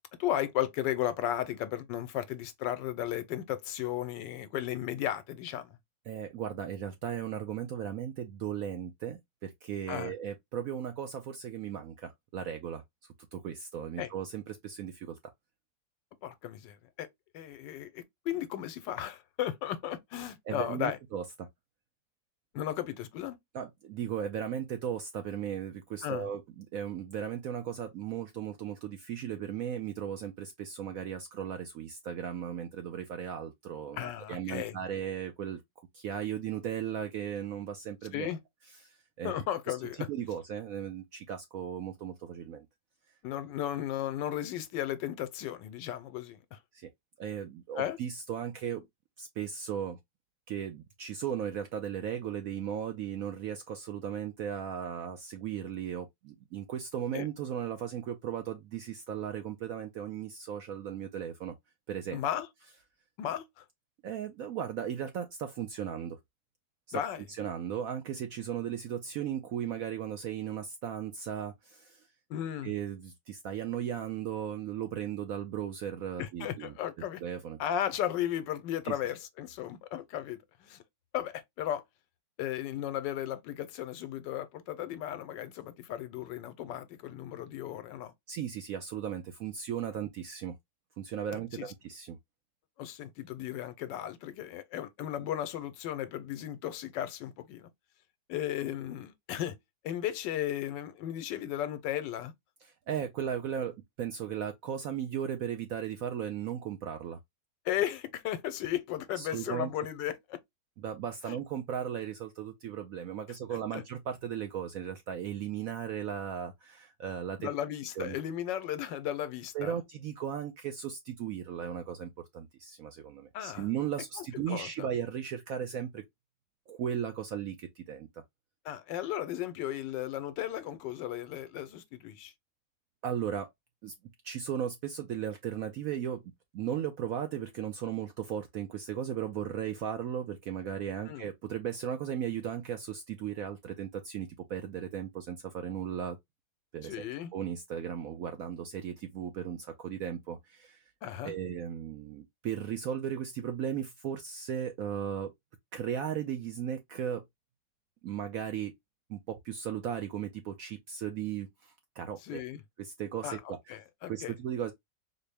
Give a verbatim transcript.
Tu hai qualche regola pratica per non farti distrarre dalle tentazioni, quelle immediate, diciamo? Ehm, guarda, in realtà è un argomento veramente dolente, Ah, perché è proprio una cosa forse che mi manca, la regola su tutto questo, e mi eh, trovo sempre spesso in difficoltà. porca miseria. E e e quindi come si fa? È No dai, veramente tosta. non ho capito scusa? No, dico è veramente tosta per me, p Ah, questo è un veramente una cosa molto, molto, molto difficile per me. Mi trovo sempre spesso magari a scrollare su Instagram mentre dovrei fare altro, magari ah, a okay. mangiare quel cucchiaio di Nutella che non va sempre bene. Sì? Ehm, Ho questo tipo capito. di cose, ehm, ci casco molto, molto facilmente. Non non non resisti alle tentazioni, diciamo così. Sì, ehm, ho Eh? visto anche spesso che ci sono in realtà delle regole, dei modi, non riesco assolutamente a a seguirli. Ho in questo Sì. momento sono nella fase in cui ho provato a disinstallare completamente ogni social dal mio telefono, per esempio. Ma? Ma? Ehm, d guarda, in realtà sta funzionando. Sta Dai. funzionando, anche se ci sono delle situazioni in cui magari quando sei in una stanza Mh. e s ti stai annoiando, lo prendo dal browser di Ho del capi telefono. ah, ci arrivi per vie Sì, sì. traverse insomma, ho capito. Vabbè, però, ehm, il non avere l'applicazione subito a portata di mano magari, insomma, ti fa ridurre in automatico il numero di ore, o no? Sì, sì, sì, assolutamente, funziona tantissimo. Funziona Eh, veramente sì, sì. tantissimo. Ho sentito dire anche da altri che è un è una buona soluzione per disintossicarsi un pochino. Ehm, e invece m mi dicevi della Nutella? Eh, quella quella penso che la cosa migliore per evitare di farlo è non comprarla. Eh, sì, potrebbe essere una Assolutamente buona sì. idea. Ba basta non comprarla e hai risolto tutti i problemi, ma questo con la maggior parte delle cose in realtà, eliminare la ehm, la Dalla vista, tentazione. eliminarle da dalla Però vista? ti dico anche sostituirla è una cosa importantissima secondo me. Se Ah, non la e con che sostituisci cosa? vai a ricercare sempre quella cosa lì che ti tenta. Ah, e allora ad esempio il la Nutella con cosa le le la sostituisci? Allora, s ci sono spesso delle alternative, io non le ho provate perché non sono molto forte in queste cose, però vorrei farlo perché magari è Mh, anche potrebbe essere una cosa che mi aiuta anche a sostituire altre tentazioni, tipo perdere tempo senza fare nulla, per esempio sì, con Instagram o guardando serie T V per un sacco di tempo. ah-ah, Ehm, per risolvere questi problemi forse, uhm, creare degli snack magari un po' più salutari, come tipo chips di carote, sì. queste cose Ah, qua. okay, Questo okay. tipo di cose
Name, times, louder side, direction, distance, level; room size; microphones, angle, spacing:
voice 1, 0.2-5.8 9.9-10.1 14.0-14.1 16.2-17.1 17.3-21.0 22.5-23.4 26.0-26.3 33.9-34.9 38.1-38.4 39.2-40.1 43.2-46.6 47.8-48.0 57.1-57.3 62.1-62.5 63.2-63.4 66.9-67.2 72.3-72.7 76.2-77.2 77.6-80.8 81.1-81.8 82.4-88.1 91.5-91.7 92.8-97.7 98.3-99.5 99.8-102.3 107.6-110.4 111.3-111.4 113.7-113.8 117.4-119.8 123.3-123.7 124.2-124.7 128.6-132.3 141.1-141.3 146.8-147.3 151.0-151.3 162.2-162.6 163.2-163.4 163.7-164.3, left 11 dB, 85° left, 1.3 m, -35 dB
voice 2, 6.1-15.2 20.5-21.5 23.5-38.4 38.8-39.8 40.1-42.7 46.7-46.9 47.2-48.8 49.2-50.0 50.5-61.5 61.9-62.2 64.0-66.2 66.9-72.0 72.6-76.7 77.2-77.6 78.9-79.0 88.3-90.5 91.0-92.2 102.6-107.2 109.2-109.7 110.8-117.5 118.0-118.2 119.5-126.0 126.7-128.1 133.0-133.5 133.8-133.9 134.2-136.2 136.5-146.2 146.7-147.0 147.3-150.8 151.2-155.3 155.7-157.2 158.0-158.7 159.1-162.4 162.8-163.8 164.1-164.7, right 9 dB, 75° right, 0.8 m, -36 dB
4.2 x 2.1 x 3.3 m
omnidirectional pair, 1.9 m